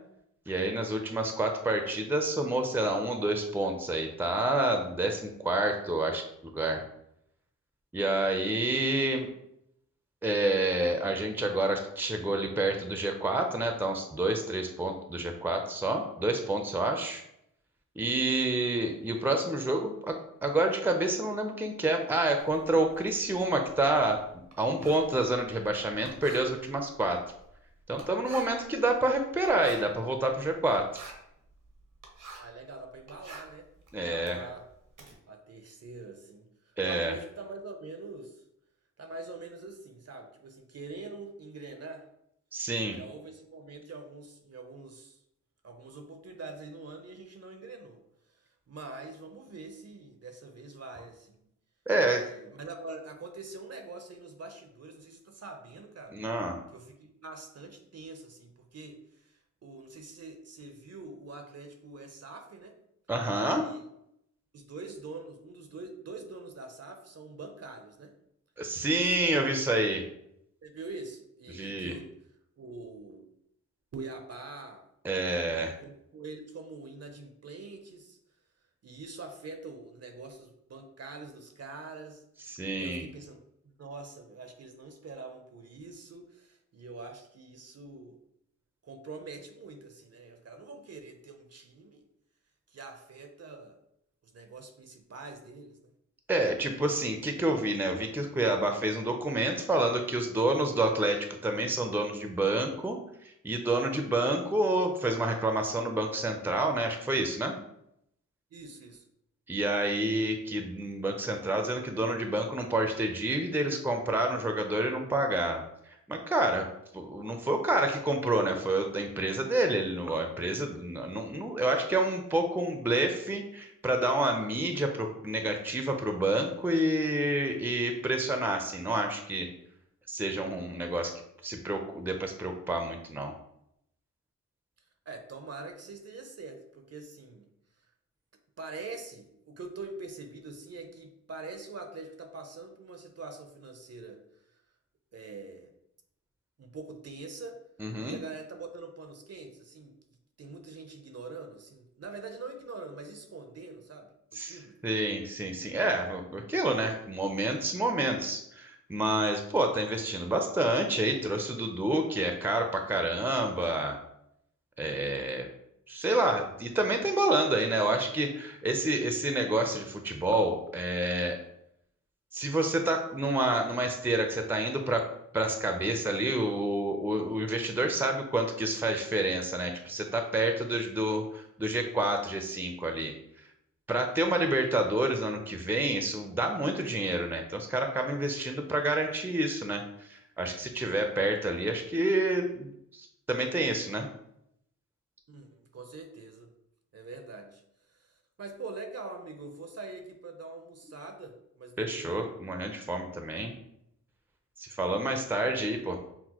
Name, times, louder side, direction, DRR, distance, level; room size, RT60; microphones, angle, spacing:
voice 1, 0.5-6.9 7.9-9.3 10.2-17.2 18.0-27.2 27.9-31.0 33.9-34.4 36.8-37.2 42.5-43.0 51.9-52.3 56.1-56.6 63.1-63.7 68.6-70.0 71.5-71.9 75.0-75.7 82.5-83.1 96.3-107.6 109.5-115.6 116.1-116.7 116.9-129.5 130.1-131.1 131.4-133.3 147.8-148.2 154.3-164.0 164.8-165.5 165.9-171.4 172.3-183.1 183.9-194.1 201.8-203.5 204.6-206.0, right 1 dB, 5° right, 4 dB, 0.5 m, -29 dB
Writing, 22.4-32.6 33.0-35.1, right 4 dB, 80° right, 1.0 m, -49 dB
voice 2, 32.4-33.7 33.9-34.7 35.3-38.4 39.0-42.1 42.9-45.2 45.6-48.0 48.4-51.4 52.1-56.2 56.7-62.8 63.5-63.9 64.5-68.1 69.1-69.5 70.6-72.1 72.6-73.3 73.9-74.9 75.4-78.2 78.8-82.2 82.5-83.4 83.8-88.2 88.8-92.0 92.7-93.8 94.2-95.8 108.5-109.1 135.1-137.5 138.6-144.2 145.1-145.7 146.6-147.6 148.0-150.0 150.4-154.8 195.3-196.5 196.9-197.6 197.9-202.3, right 3 dB, 50° right, 5 dB, 0.6 m, -44 dB
5.9 x 2.2 x 2.9 m, 0.77 s
cardioid pair, 70°, 31 cm